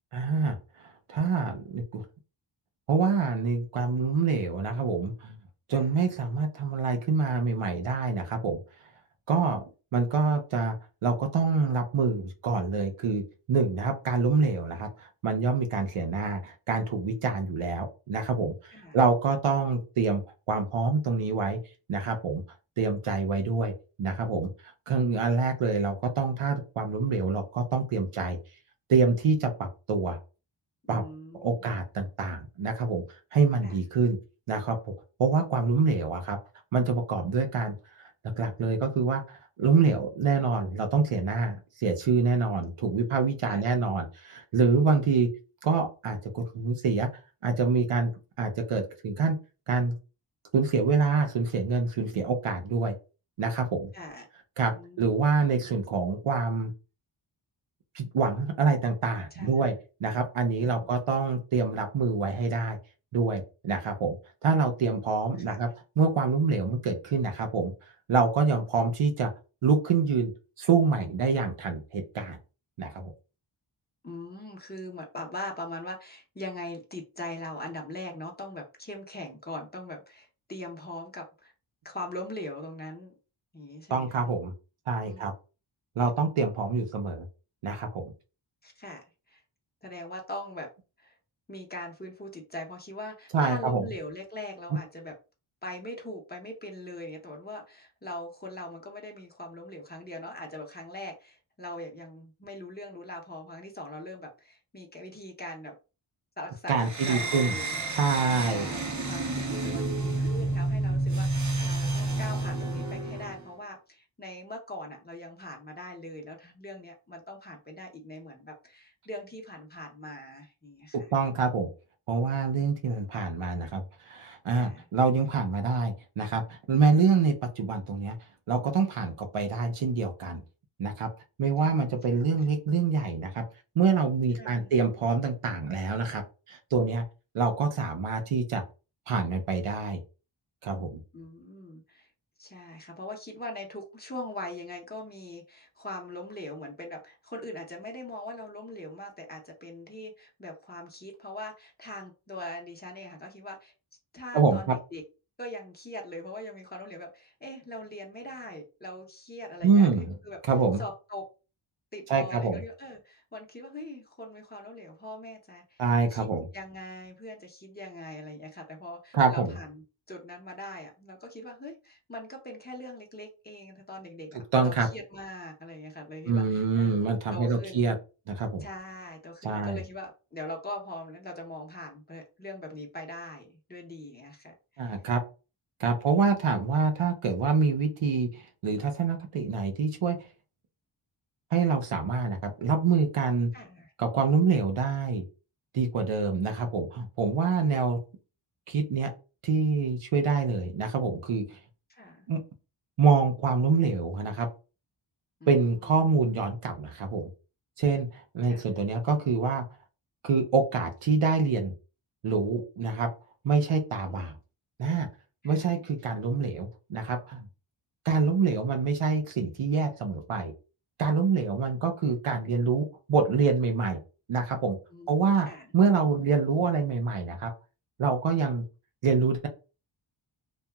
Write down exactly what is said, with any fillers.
อาถ้าในกลุ่มเพราะว่าในความล้มเหลวนะครับผมจนไม่สามารถทำอะไรขึ้นมาใหม่ๆได้นะครับผมก็มันก็จะเราก็ต้องรับมือก่อนเลยคือหนึ่งนะครับการล้มเหลวนะครับมันย่อมมีการเสียหน้าการถูกวิจารณ์อยู่แล้วนะครับผมเราค่ะก็ต้องเตรียมความพร้อมตรงนี้ไว้นะครับผมเตรียมใจไว้ด้วยนะครับผมคืออันแรกเลยเราก็ต้องถ้าความล้มเหลวเราก็ต้องเตรียมใจ เตรียมที่จะปรับตัวปอืรับโอมกาสต่างๆนะครับผมให้มันค่ะดีขึ้นนะครับผมเพราะว่าความล้มเหลวอะครับมันจะประกอบด้วยการหลักๆเลยก็คือว่าล้มเหลวแน่นอนเราต้องเสียหน้าเสียชื่อแน่นอนถูกวิพากษ์วิจารณ์แน่ค่ะนอนหรือบางทีก็อาจจะกดสูญเสียอาจจะมีการอาจจะเกิดถึงขั้นการสูญเสียเวลาสูญเสียเงินสูญเสียโอกาสด้วยนะครับผมค่ะครับอืหรือว่ามในส่วนของความ ผิดหวังอะไรต่างๆด้วยใช่นะครับอันนี้เราก็ต้องเตรียมรับมือไว้ให้ได้ด้วยนะครับผมถ้าเราเตรียมพร้อมนะครับค่ะเมื่อความล้มเหลวมันเกิดขึ้นนะครับผมเราก็ยังพร้อมที่จะลุกขึ้นยืนสู้ใหม่ได้อย่างทันเหตุการณ์นะครับผมอืมคือเหมือนแบบว่าประมาณว่ายังไงจิตใจเราอันดับแรกเนาะต้องแบบเข้มแข็งก่อนต้องแบบเตรียมพร้อมกับความล้มเหลวตรงนั้นอย่างงี้ใช่ต้องไหมคะครับผมใช่อืมครับเราต้องเตรียมพร้อมอยู่เสมอนะครับผมค่ะแสดงว่าต้องแบบมีการฟื้นฟูจิตใจเพราะคิดว่าใช่ถ้าครับผมล้มเหลวแรกๆเราอาจจะแบบไปไม่ถูกไปไม่เป็นเลยอย่างเงี้ยแต่ว่าเราคนเรามันก็ไม่ได้มีความล้มเหลวครั้งเดียวเนาะอาจจะแบบครั้งแรกเราแบบยังไม่รู้เรื่องรู้ราวพอพอครั้งที่สองเราเริ่มแบบมีกวิธีการแบบรักษาการที่การตัวดีขึ้นเองใช่ใช่ทำให้รู้สึกว่าดีขึ้นทำให้เรารู้สึกว่าอ่าเราต้องก้าวผ่านตรงนี้ไปให้ได้เพราะว่าในเมื่อก่อนน่ะเรายังผ่านมาได้เลยแล้วทเรื่องเนี้ยมันต้องผ่านไปได้อีกในเหมือนแบบเรื่องที่ผ่านๆมาอย่างเงี้ยค่ะถูกต้องครับผมเพราะว่าเรื่องที่มันผ่านมานะครับอาค่ะเรายังผ่านมาได้นะครับแม้เรื่องในปัจจุบันตรงเนี้ยเราก็ต้องผ่านก็ไปได้เช่นเดียวกันนะครับไม่ว่ามันจะเป็นเรื่องเล็กเรื่องใหญ่นะครับเมื่อเรามีการเตรีค่ะยมพร้อมต่างๆแล้วนะครับตัวเนี้ยเราก็สามารถที่จะผ่านมันไปได้ครับผมอืมใช่ค่ะเพราะว่าคิดว่าในทุกช่วงวัยยังไงก็มีความล้มเหลวเหมือนเป็นแบบคนอื่นอาจจะไม่ได้มองว่าเราล้มเหลวมากแต่อาจจะเป็นที่แบบความคิดเพราะว่าทางตัวดิฉันเองค่ะก็คิดว่าชถ้าครับผมครับตอนเด็กๆก็ยังเครียดเลยเพราะว่ายังมีความล้มเหลวแบบเอ๊ะเราเรียนไม่ได้เราเครียดอะไรออืมย่างเงี้ยที่คือแบบครับผมสอบตกติดมอะไรอย่างใช่ครับผมงี้ก็คิดว่าเออมันคิดว่าเฮ้ยคนมีความล้มเหลวพ่อแม่จะใช่ครัคิดบผมยังไงเพื่อนจะคิดยังไงอะไรอย่างเงี้ยค่ะแต่พอครับผมเราผ่านจุดนั้นมาได้อะเราก็คิดว่าเฮ้ย มันก็เป็นแค่เรื่องเล็กๆเองแต่ตอนเด็กๆถูอะกต้องครับเราเครียดมากอะไรอย่างเงี้ยค่ะเลยคิอืดว่าเออมมันโตทำให้เราขึ้นเครียดนะครับผมใช่โตขึ้นใช่มาก็เลยคิดว่าเดี๋ยวเราก็พร้อมแล้วเราจะมองผ่านเปเรื่องแบบนี้ไปได้ด้วยดีอย่างเงี้ยค่ะอาครับ ครับเพราะว่าถามว่าถ้าเกิดว่ามีวิธีหรือทัศนคติไหนที่ช่วยให้เราสามารถนะครับรับมือกันค่ะกับความล้มเหลวได้ดีกว่าเดิมนะครับผมผมว่าแนวคิดเนี้ยที่ช่วยได้เลยนะครับผมคือค่ะอมองความล้มเหลวอะนะครับอืเป็นข้อมมูลย้อนกลับนะครับผมเช่นในค่ะส่วนตัวเนี้ยก็คือว่าคือโอกาสที่ได้เรียนรู้นะครับไม่ใช่ตาบาปอา ไม่ใช่คือการล้มเหลวนะครับการล้มเหลวมันไม่ใช่สิ่งที่แย่เสมอไปการล้มเหลวมันก็คือการเรียนรู้บทเรียนใหม่ๆนะครับผมอืมเพราะว่าค่ะเมื่อเราเรียนรู้อะไรใหม่ๆนะครับเราก็ยังเรียนรู้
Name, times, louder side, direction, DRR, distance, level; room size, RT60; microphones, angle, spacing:
voice 1, 0.1-0.6 1.1-2.0 2.9-5.4 5.7-8.6 9.3-9.6 9.9-10.8 11.0-14.9 15.2-18.5 18.9-20.2 20.5-21.6 21.9-22.4 22.8-23.7 24.0-24.5 24.9-28.4 28.9-30.2 30.9-31.0 31.4-33.0 33.3-34.2 34.5-34.8 35.2-36.4 36.7-37.7 38.4-45.3 45.6-47.1 47.4-48.1 48.4-49.4 49.7-50.0 50.5-53.0 53.4-53.9 54.6-56.7 57.9-59.7 60.0-62.8 63.1-64.2 64.4-65.7 66.0-67.7 68.1-69.3 69.6-70.3 70.6-72.4 72.8-73.1 83.9-84.5 84.9-85.3 86.0-87.3 87.6-88.1 93.3-93.8 106.7-107.6 107.9-108.7 120.9-121.7 122.1-128.2 128.5-130.4 130.8-131.1 131.4-133.5 133.8-136.2 136.5-137.0 137.3-138.6 139.1-140.0 140.6-141.0 154.3-154.7 159.6-160.1 160.5-160.8 162.1-162.6 165.8-166.5 169.1-169.6 174.5-174.9 176.3-177.9 178.3-178.7 179.4-179.8 184.8-185.2 185.8-190.2 191.5-193.5 194.0-195.2 195.7-198.0 198.7-199.1 199.4-201.4 202.3-202.4 203.0-204.5 205.5-207.3 207.8-208.1 208.3-209.7 210.2-211.7 212.2-213.1 213.4-214.3 214.8-215.1 215.4-217.5 218.1-220.5 221.0-224.0 224.3-224.8 225.1-225.5 225.7-227.5 228.0-228.6 229.0-229.5, right 4 dB, 85° right, 4 dB, 0.7 m, -26 dB
voice 2, 30.8-31.6 33.6-33.8 43.4-43.6 44.8-45.1 53.9-54.3 54.7-55.2 59.3-59.8 60.6-60.9 65.3-65.6 74.0-81.5 81.8-83.1 83.5-84.3 85.0-85.3 88.6-89.4 89.8-90.7 91.0-91.2 91.5-95.1 95.6-105.8 106.4-121.0 122.5-122.7 124.6-124.9 126.9-127.1 131.6-131.7 132.1-132.3 134.4-134.7 141.1-142.1 142.4-153.7 154.1-155.0 155.4-160.4 160.8-161.2 161.9-165.8 166.1-166.3 166.5-169.8 170.1-177.9 178.6-184.9 185.8-186.1 193.5-193.9 201.9-202.3 205.4-206.0 208.5-208.8 214.1-214.2 215.4-215.8 224.9-225.2 225.4-225.7, left 1 dB, 20° left, 1 dB, 0.8 m, -41 dB
sound 1, 106.8-113.4, right 2 dB, 35° right, 0.6 m, -30 dB
2.7 x 2.3 x 2.3 m, 0.32 s
wide cardioid pair, 55°, 50 cm